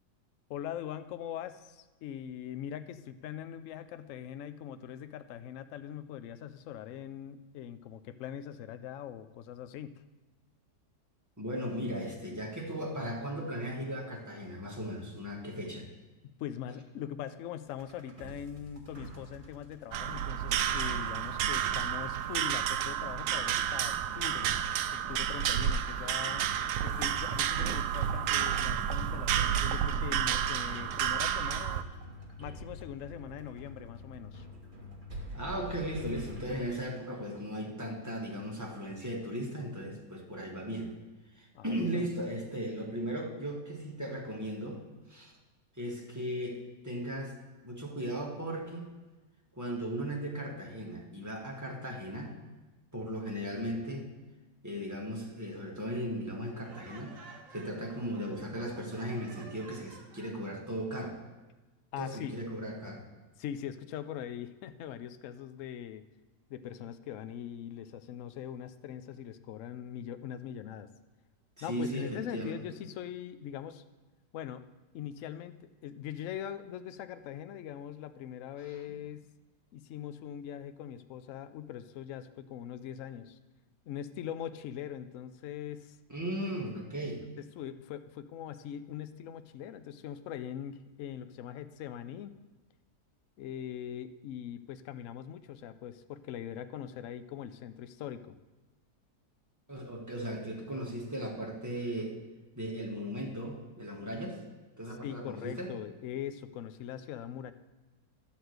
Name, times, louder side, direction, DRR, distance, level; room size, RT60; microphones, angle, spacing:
voice 1, 0.5-10.0 16.2-24.5 24.9-26.5 26.8-31.8 32.4-34.5 41.5-42.1 61.9-62.3 63.4-66.1 66.5-70.9 71.6-73.8 74.3-74.6 74.9-79.3 79.7-83.4 83.9-86.0 87.4-92.3 93.4-98.3 105.0-107.5, left 10 dB, 70° left, 11 dB, 0.8 m, -42 dB
voice 2, 11.4-15.9 35.3-40.9 41.3-44.8 45.1-45.3 45.8-47.3 47.6-48.9 49.5-52.3 52.9-54.1 54.6-61.2 62.0-63.0 71.6-72.6 78.6-78.7 86.1-87.2 99.7-102.1 102.5-104.4 104.8-105.7, equal, 10° right, -2 dB, 1.4 m, -37 dB
sound 1, 17.7-36.6, right 1 dB, 30° right, 1.7 m, -48 dB
sound 2, 19.9-31.8, right 9 dB, 80° right, 1.1 m, -31 dB
Laughter, 56.5-60.6, right 4 dB, 55° right, 1.2 m, -53 dB
12.0 x 4.2 x 7.8 m, 1.2 s
omnidirectional pair, 1.8 m